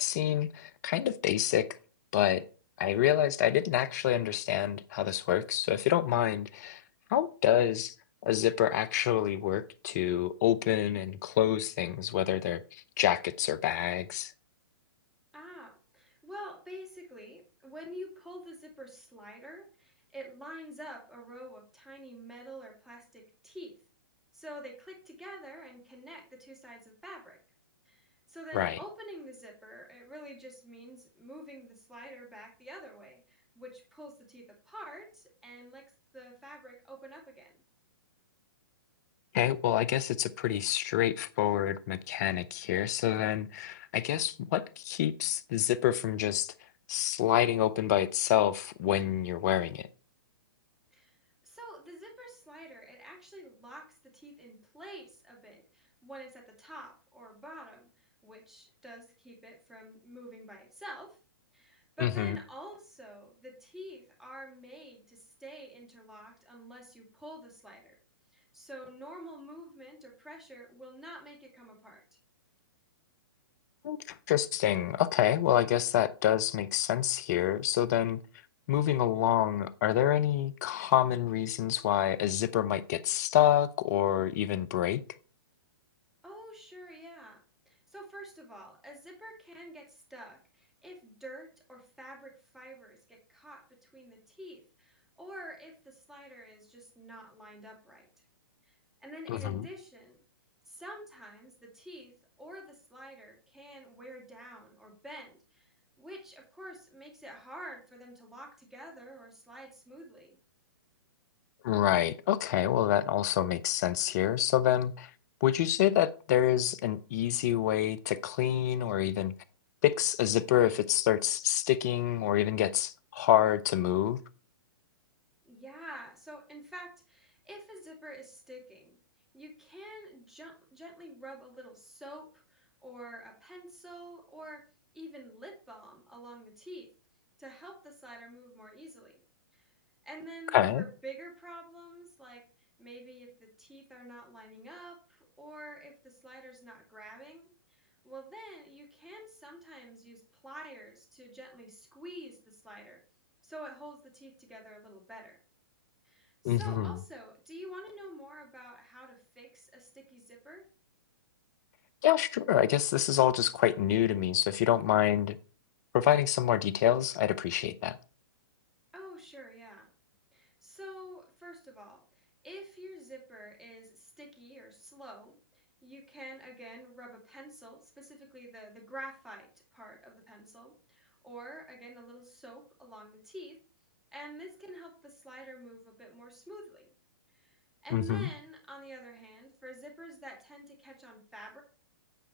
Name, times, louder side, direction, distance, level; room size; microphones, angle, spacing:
voice 1, 0.0-1.7 2.1-2.4 2.8-6.8 7.1-7.9 8.2-14.3 28.5-28.8 39.3-46.5 46.9-49.9 62.0-62.4 73.8-78.2 78.7-85.0 99.3-99.7 111.6-115.1 115.4-119.3 119.8-124.2 140.5-140.8 156.4-156.9 162.0-165.4 165.9-168.0 187.9-188.3, left 12 dB, 45° left, 0.7 m, -27 dB
voice 2, 15.3-23.7 24.3-27.4 27.9-35.8 36.1-37.5 50.9-51.2 51.4-53.8 54.1-61.2 61.5-67.9 68.3-72.2 86.2-98.1 98.6-100.2 100.7-102.1 102.4-110.3 125.5-129.0 129.3-134.6 134.9-136.9 137.4-139.2 139.6-139.7 140.1-142.4 142.8-153.0 153.4-155.4 156.1-160.6 168.9-169.9 170.3-183.6 184.1-186.9 187.4-187.6 187.8-191.6, right 1 dB, 5° right, 2.4 m, -48 dB
9.2 x 5.0 x 4.4 m
figure-of-eight pair, 120°, 12 cm